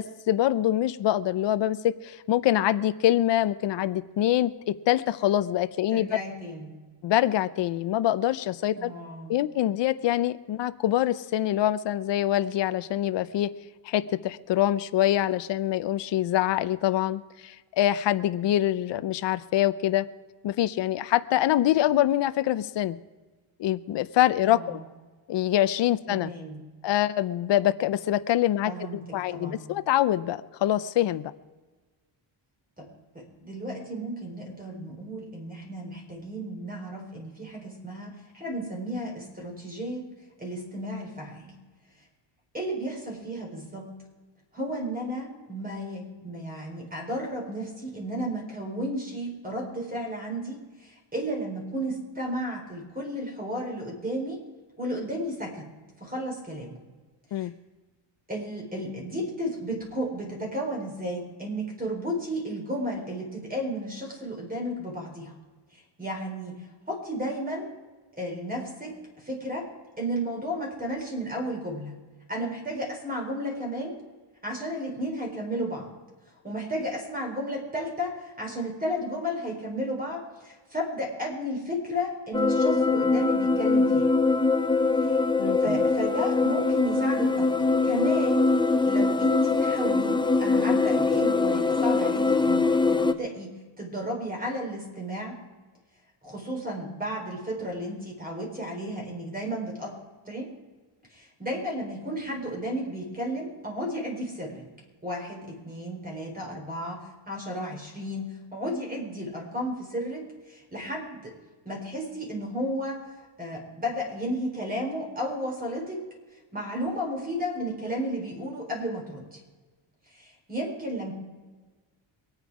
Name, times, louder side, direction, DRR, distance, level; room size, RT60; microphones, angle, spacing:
voice 1, 0.0-6.1 7.0-8.9 9.3-13.5 13.8-20.1 20.4-23.0 23.6-24.8 25.3-26.3 26.8-31.3 57.3-57.5 85.4-85.8, left 13 dB, 60° left, 14 dB, 0.6 m, -25 dB
voice 2, 5.9-6.8 8.7-9.3 24.5-24.8 26.1-26.7 28.6-29.6 32.8-32.9 33.1-40.0 40.4-41.5 42.5-43.9 44.5-54.4 54.8-55.7 56.0-56.8 57.3-57.5 58.3-65.3 65.7-66.5 66.9-67.7 68.2-69.7 70.0-72.0 72.3-74.0 74.4-75.9 76.4-84.1 85.0-85.2 85.6-88.5 88.8-95.4 96.2-100.0 100.2-100.5 101.1-104.7 105.0-111.4 111.6-113.0 113.4-116.0 116.5-119.4 120.1-121.1, equal, 15° right, 0 dB, 4.4 m, -33 dB
sound 1, 82.3-93.1, left 3 dB, 10° left, 0.6 m, -23 dB
23.0 x 9.0 x 4.9 m, 1.3 s
cardioid pair, 120°, 49 cm